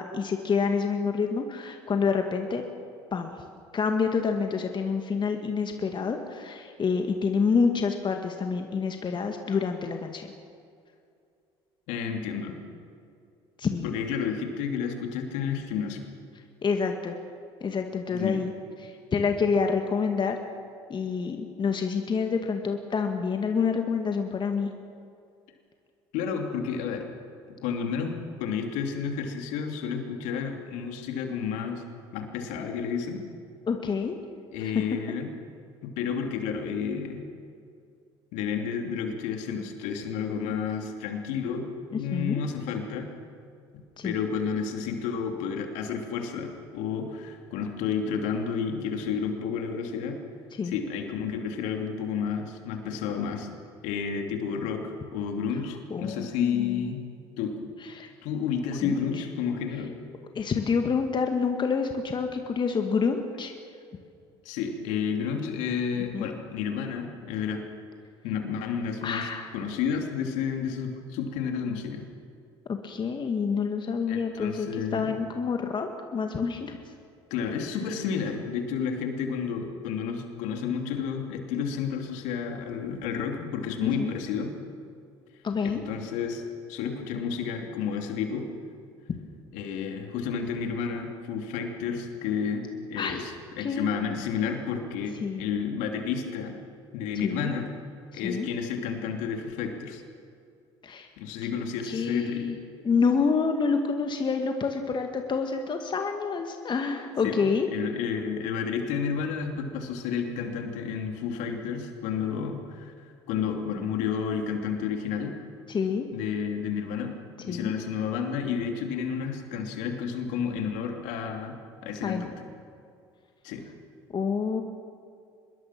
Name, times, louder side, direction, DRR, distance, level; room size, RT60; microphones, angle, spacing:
voice 1, 0.0-2.6 3.1-3.4 3.7-10.3 13.6-13.9 16.6-17.2 17.6-18.5 18.8-20.4 20.9-24.7 33.7-34.2 34.6-34.7 42.1-42.4 44.0-44.2 50.6-50.7 55.9-56.8 57.8-58.1 58.8-59.0 60.4-63.5 66.1-66.3 69.0-69.5 72.7-76.8 83.8-84.1 85.4-85.8 93.0-93.2 93.6-94.0 95.2-95.4 97.2-97.5 98.1-98.5 100.8-101.1 101.8-102.6 102.8-107.7 115.7-116.1 117.5-117.7 122.0-122.3 124.1-124.6, left 5 dB, 35° left, 5 dB, 2.1 m, -28 dB
voice 2, 11.9-12.6 13.8-16.0 18.1-18.4 26.1-27.1 27.6-31.8 32.1-33.2 34.5-35.3 35.8-37.2 38.3-43.1 43.7-50.2 50.6-53.5 53.8-57.0 57.4-57.7 58.2-59.9 64.4-67.6 68.2-72.1 74.1-75.1 77.3-84.5 85.7-86.4 86.7-88.5 89.5-92.6 92.9-96.6 96.9-97.7 98.1-100.0 101.2-102.5 107.2-112.9 113.3-115.4 116.1-122.3 123.4-123.7, left 6 dB, 65° left, 4 dB, 3.0 m, -31 dB
25.0 x 21.5 x 6.1 m, 2.4 s
hypercardioid pair, 65°, 14 cm